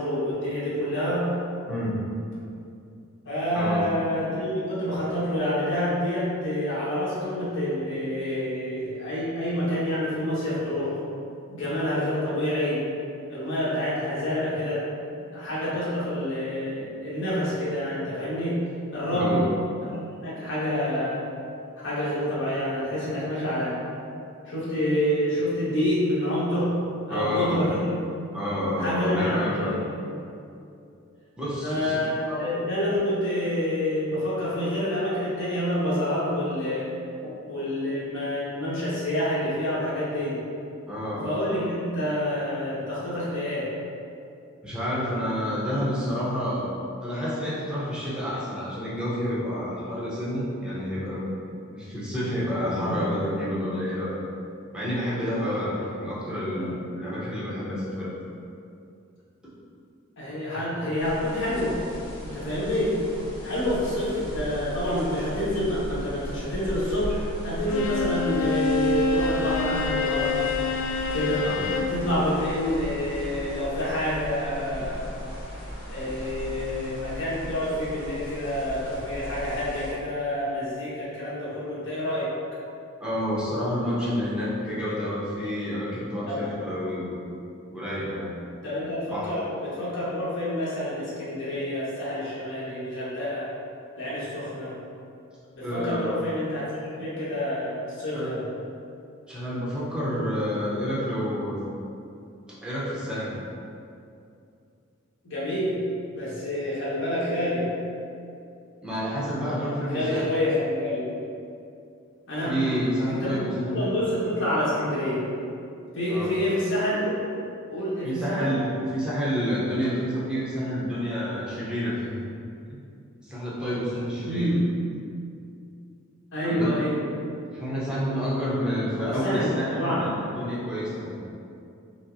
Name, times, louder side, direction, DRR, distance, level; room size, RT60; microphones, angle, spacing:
voice 1, 0.0-1.4 3.2-10.9 11.5-12.8 13.3-14.8 15.2-18.7 18.9-19.4 19.8-21.2 21.8-23.8 24.4-26.8 27.1-28.0 28.8-30.2 31.6-36.9 37.4-40.4 41.2-43.7 52.7-53.0 56.5-56.7 60.2-61.8 62.2-63.0 63.4-70.4 71.1-71.4 71.9-75.2 75.9-82.3 86.3-86.5 88.6-93.5 94.0-94.8 95.5-98.4 105.2-105.8 106.1-107.7 109.8-111.1 112.3-112.7 113.1-115.3 115.9-117.2 117.7-118.5 124.2-124.7 126.3-127.0 128.9-130.2, left 1 dB, 60° left, -9 dB, 1.2 m, -28 dB
voice 2, 1.7-2.0 3.5-3.9 19.1-19.4 27.1-27.7 28.3-29.8 31.4-32.0 32.3-32.4 37.2-37.3 40.9-41.3 44.6-46.7 47.0-51.3 51.7-54.2 54.7-58.1 71.4-71.7 83.0-87.2 87.7-88.4 89.1-89.4 95.6-96.2 98.1-98.3 99.3-101.7 102.6-103.4 108.8-110.3 112.4-114.0 116.1-116.4 118.0-122.4 123.2-124.5 126.4-126.8 127.5-130.1 130.3-131.2, equal, 5° right, -8 dB, 0.7 m, -29 dB
sound 1, 61.0-79.9, equal, 20° left, 1.1 m, -37 dB
Bowed string instrument, 67.7-72.0, left 4 dB, 80° left, 0.3 m, -26 dB
5.0 x 2.0 x 2.7 m, 2.5 s
head